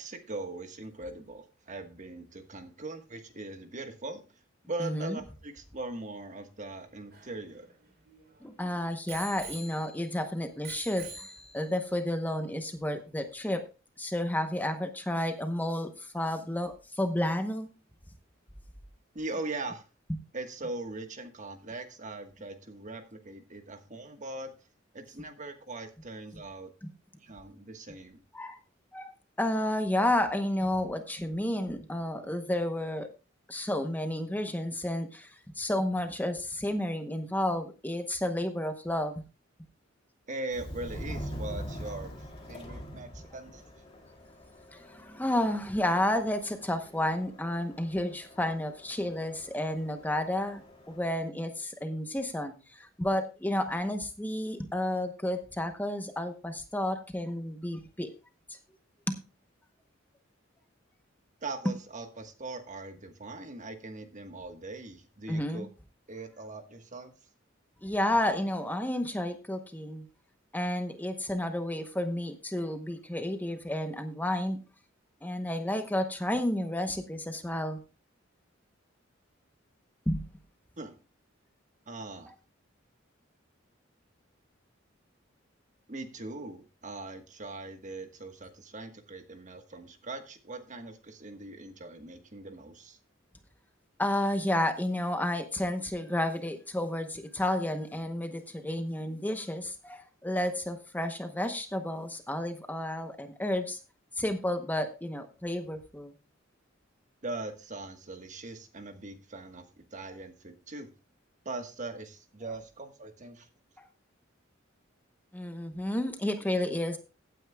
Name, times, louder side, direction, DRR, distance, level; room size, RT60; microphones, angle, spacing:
voice 1, 0.0-4.2 4.7-7.7 19.1-19.9 20.3-24.5 24.9-26.7 27.2-28.2 40.3-42.2 42.5-43.7 61.4-65.7 66.1-67.1 80.8-80.9 81.8-82.3 85.9-93.0 107.2-109.6 109.9-110.9 111.4-113.5, right 2 dB, 40° right, 7 dB, 1.4 m, -41 dB
voice 2, 4.8-5.2 8.4-11.3 11.5-13.6 14.0-17.7 26.8-26.9 28.3-28.6 28.9-29.1 29.4-33.1 33.5-39.1 44.7-58.1 58.5-58.6 59.1-59.2 65.3-65.7 67.8-70.1 70.5-74.6 75.2-77.8 80.1-80.2 94.0-103.8 104.2-106.1 115.3-117.0, left 1 dB, 10° left, 7 dB, 0.8 m, -31 dB
Bicycle bell, 6.8-8.4 9.1-10.2 10.6-11.9 12.6-12.7, right 4 dB, 55° right, 2.9 m, -45 dB
Subway metro underground, 40.5-51.1, equal, 30° left, 2.0 m, -44 dB
16.0 x 9.1 x 2.3 m, 0.31 s
head